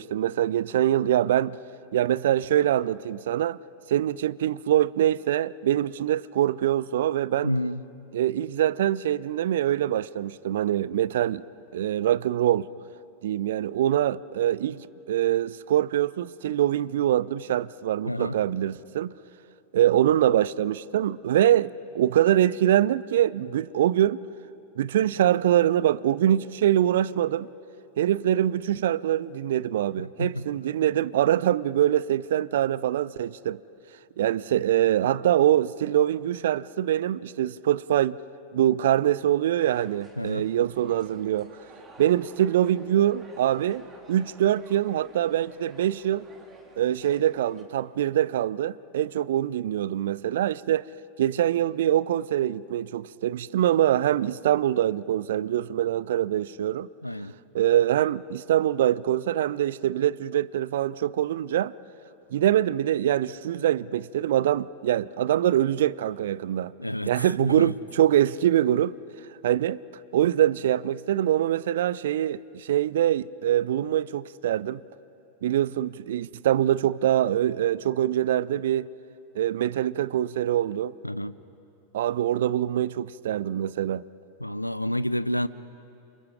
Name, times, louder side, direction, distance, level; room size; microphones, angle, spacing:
voice 1, 0.0-1.6 1.9-3.6 3.9-7.5 8.1-11.4 11.7-12.7 13.2-19.1 19.7-24.2 24.8-27.5 28.0-33.6 34.2-38.2 38.5-41.6 42.0-46.3 46.8-50.9 51.2-56.9 57.5-61.7 62.3-66.7 67.1-68.9 69.4-69.8 70.1-74.8 75.4-78.9 79.3-80.9 81.9-84.0, right 11 dB, 60° right, 0.5 m, -24 dB
voice 2, 7.4-7.8 18.0-18.4 30.0-30.5 40.2-40.5 57.0-57.4 66.8-67.7 81.0-81.4 84.4-85.5, left 1 dB, 85° left, 0.6 m, -29 dB
sound 1, 39.6-47.6, right 3 dB, 20° right, 3.1 m, -52 dB
29.5 x 27.5 x 5.0 m
figure-of-eight pair, 90°, 0 cm